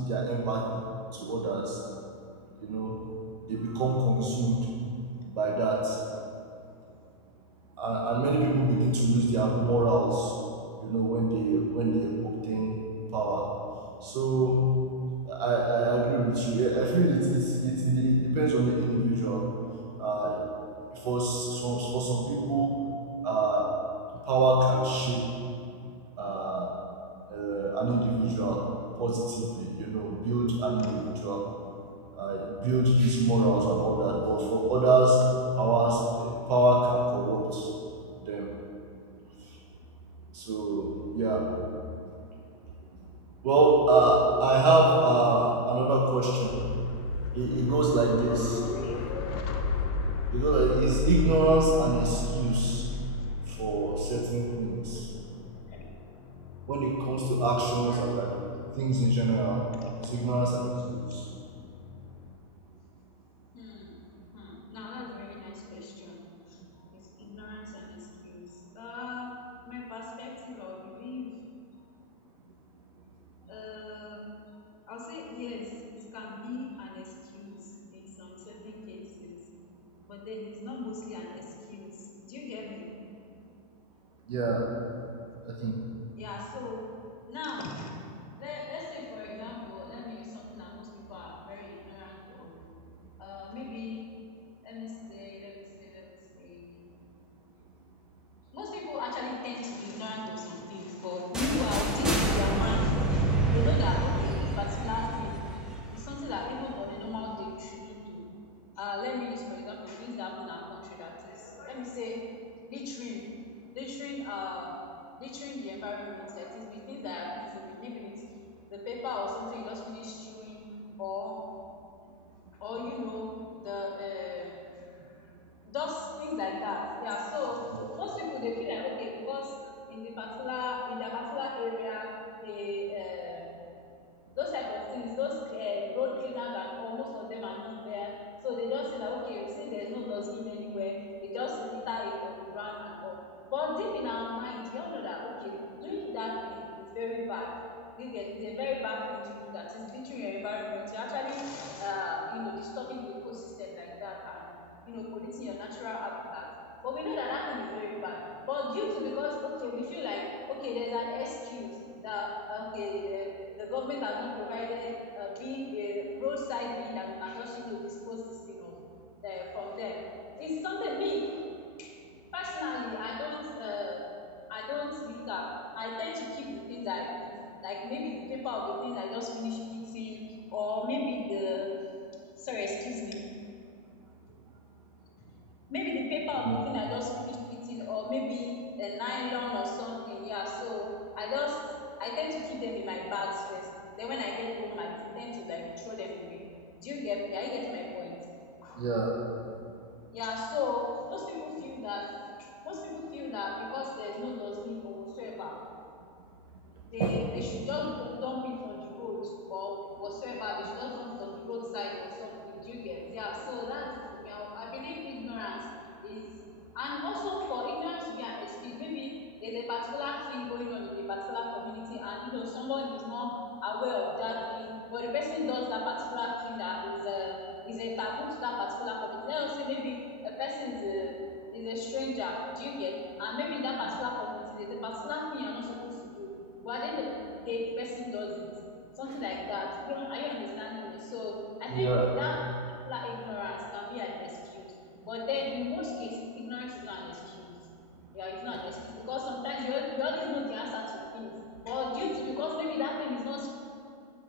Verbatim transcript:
their empathy to others, you know, they become consumed by that. And, and many people begin to lose their morals, you know, when they when they obtain power. So I, I agree with you. I feel it, it, it, it depends on the individual. Uh, for some for some people, uh, power can shape uh, uh, an individual positively. You know, build an individual, uh, build his morals and all that. But for others, powers power can corrupt them. So yeah. Well, uh, I have uh, another question. It, it goes like this. It goes like, is ignorance an excuse for certain things? When it comes to actions and like things in general, is ignorance an excuse? Hmm. Hmm. Now that's a very nice question. Is ignorance an excuse? Uh, my perspective, I believe. Um, I'll say yes, it can be an excuse in some certain cases, but then it's not mostly an excuse. Do you get me? Yeah, I think. Yeah, so now, let, let's say, for example, let me use something that most people are very ignorant of. Uh, maybe, let me say, let me say, let me say. Most people actually tend to be ignorant of some things, but you are think in their mind, they know that okay, this particular thing is something that even on a normal day you shouldn't do. Uh, let me use for example things that happen in our country, that is, let me say littering, littering, uh, littering the environment, that is the things that are visible, maybe it's the paper or something you just finish chewing, or or you know the uh, just things like that. Yeah, so most people they feel like okay, because in the particular in their particular area they uh, those type of things, those uh, road cleaners and all, most of them are not there. So they just say that okay, since there's no dustbin anywhere, they just litter it on the ground and all. But deep in our mind, we all know that okay, doing that thing is very bad. You get it's a very bad thing to do. That is littering your environment. You're actually uh, you know disturbing the ecosystem like that, and you know polluting your natural habitat. But we know that that thing is very bad. But due to because okay, we feel like okay, there's an excuse that okay, the, the government has not provided uh, bin, a roadside bin that we can just you know dispose this thing of uh, from them. It's something me personally I don't uh, I don't litter. I tend to keep the things I eat, like maybe the paper of the things I just finished eating, or maybe the sorry excuse me maybe the paper of the thing I just finished eating, or maybe the nylon or something. Yeah, so I just I tend to keep them in my bags first. Then when I get home, I tend to like throw them away. Do you get me? Are you getting my point? Yeah. Yeah, so most people feel that most people feel that because there's no dustbin or whatsoever, they they should just dump it on the road or whatsoever. They should just dump it on the roadside or something. Do you get? Yeah. So that's it for me. I, I believe ignorance is, and also for ignorance to be an excuse, maybe there's a particular thing going on in a particular community, and you know someone is not aware of that thing, but the person does that particular thing that is a is a taboo to that particular community. Let us say maybe a person is a is a stranger. Do you get? And maybe in that particular community there's a particular thing you're not supposed to do, but at the end of the day the person does it, something like that. You know, are you understanding me? So I think yeah. that particular ignorance can be an excuse, but then in most cases ignorance is not an excuse. Yeah, it's not an excuse, because sometimes you, you always know the answer to things, but due to because maybe that thing is not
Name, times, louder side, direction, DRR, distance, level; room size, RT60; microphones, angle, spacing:
voice 1, 0.1-0.8 1.1-1.8 2.6-3.0 3.5-4.7 5.2-6.0 7.8-10.3 10.8-12.8 13.1-13.5 14.0-14.7 15.3-19.4 20.0-20.5 20.9-22.7 23.2-23.7 24.1-25.3 26.2-26.7 27.3-28.6 29.0-31.4 32.1-35.2 35.6-37.7 38.2-38.5 39.4-39.6 40.3-41.5 43.4-46.6 47.3-48.6 49.4-49.5 50.3-52.8 53.5-55.1 56.7-58.4 58.8-59.6 60.0-61.3 84.3-84.7 85.4-85.7 186.4-186.6 198.8-199.1 207.0-207.1 241.7-242.1 248.5-248.6, right 2 dB, 75° right, -1 dB, 1.2 m, -26 dB
sound 1, 46.4-62.3, left 4 dB, 35° left, 0.7 m, -35 dB
voice 2, 48.5-49.0 54.9-55.1 55.7-55.8 57.6-58.0 63.5-64.0 64.3-66.2 66.5-66.6 66.9-69.4 69.6-71.4 73.5-74.3 74.9-77.6 77.9-79.4 80.1-82.0 82.2-82.9 86.2-86.9 87.3-87.9 88.4-92.5 93.2-94.1 94.6-96.8 98.5-105.4 105.9-108.2 108.8-112.2 112.7-113.2 113.7-114.8 115.2-118.1 118.7-120.7 121.0-121.5 122.6-125.2 125.6-129.6 129.9-133.5 134.3-143.2 143.5-147.6 148.0-154.5 154.9-156.6 156.8-161.8 162.0-168.8 169.2-171.4 171.8-171.9 172.3-174.0 174.5-177.3 177.6-181.8 182.4-183.2 185.7-191.6 192.0-193.7 194.0-196.4 196.8-198.2 198.6-198.8 200.1-205.6 206.9-216.3 216.7-231.2 231.5-236.3 236.6-238.5 239.0-242.5 242.8-244.7 245.1-247.6 248.1-251.3 251.6-253.5, left 3 dB, 60° left, 0 dB, 2.0 m, -36 dB
sound 2, 101.3-107.2, right 2 dB, 5° right, 0.3 m, -28 dB
8.8 x 6.1 x 5.0 m, 2.4 s
supercardioid pair, 160°, 21 cm